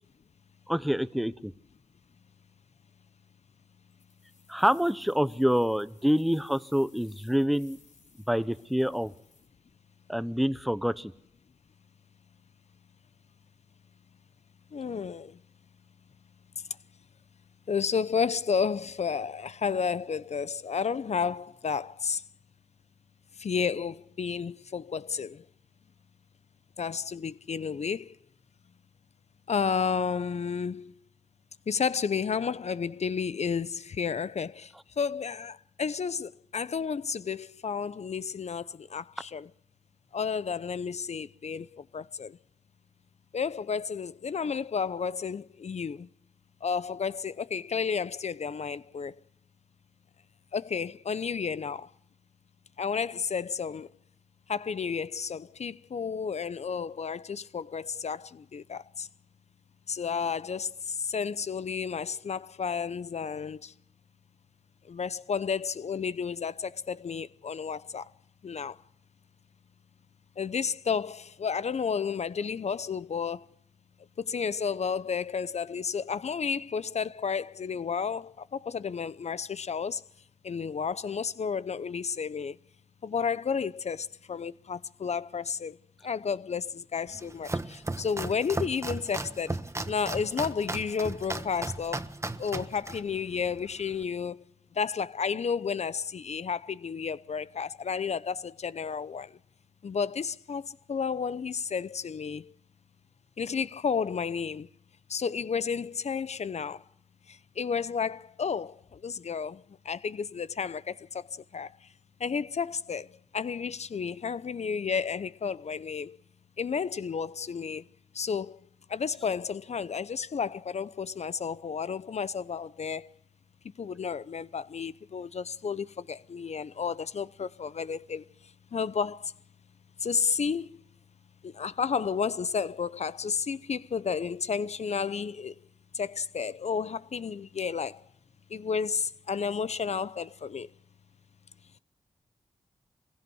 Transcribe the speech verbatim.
Okay, okay, okay. How much of your daily hustle is driven by the fear of um, being forgotten? So first off, uh, how do I put this? I don't have that fear of being forgotten. That's to begin with. Um, you said to me how much of it daily is fear. Okay, so uh, it's just I don't want to be found missing out in action, other than let me say being forgotten. Being forgotten is, you know how many people have forgotten you, or forgotten? Okay, clearly I'm still in their mind, bro. Okay, on New Year now. I wanted to send some Happy New Year to some people, and oh, but I just forgot to actually do that. So I just sent to only my Snap fans and responded to only those that texted me on WhatsApp. Now, uh, this stuff, well, I don't know what my daily hustle, but putting yourself out there constantly. So I've not really posted quite in a while. I've not posted in my, my socials in a while, so most people would not really see me. But I got a test from a particular person. Ah, God bless this guy so much. So when he even texted, now it's not the usual broadcast of, oh, Happy New Year, wishing you. That's like, I know when I see a Happy New Year broadcast, and I know that that's a general one. But this particular one he sent to me, he literally called my name. So it was intentional. It was like, oh, this girl, I think this is the time I get to talk to her. And he texted and he wished me Happy New Year and he called my name. It meant a lot to me. So at this point, sometimes I just feel like if I don't post myself or I don't put myself out there, people would not remember me. People would just slowly forget me and oh, there's no proof of anything. Uh, But to see apart from the ones that sent broadcast, to see people that intentionally texted, "Oh, Happy New Year!" Like it was an emotional thing for me.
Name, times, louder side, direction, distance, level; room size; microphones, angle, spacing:
voice 1, 0.7-1.5 4.5-7.8 8.3-9.1 10.1-11.1, equal, ahead, 0.9 m, -26 dB
sound 1, 3.9-9.5, left 4 dB, 80° left, 4.6 m, -61 dB
voice 2, 14.7-15.3 17.7-22.2 23.4-25.4 26.8-28.1 29.5-30.9 31.7-39.5 40.1-42.4 43.3-46.1 46.6-49.1 50.5-51.9 52.8-53.9 54.5-59.1 59.9-63.7 64.9-68.0 68.4-68.7 70.4-73.4 74.3-80.0 80.4-82.6 83.0-85.8 86.0-89.6 89.9-92.0 92.4-94.4 94.8-99.3 99.8-102.5 103.4-104.7 105.1-106.8 107.6-111.7 112.2-113.1 113.3-116.2 116.6-117.8 118.1-118.6 118.9-123.1 123.8-128.2 128.7-129.3 130.0-130.7 131.4-135.5 135.9-138.0 138.5-140.7, left 6 dB, 60° left, 0.8 m, -32 dB
Domestic sounds home sounds, 87.1-94.0, right 2 dB, 20° right, 1.3 m, -36 dB
24.0 x 16.5 x 8.0 m
cardioid pair, 60°, 13 cm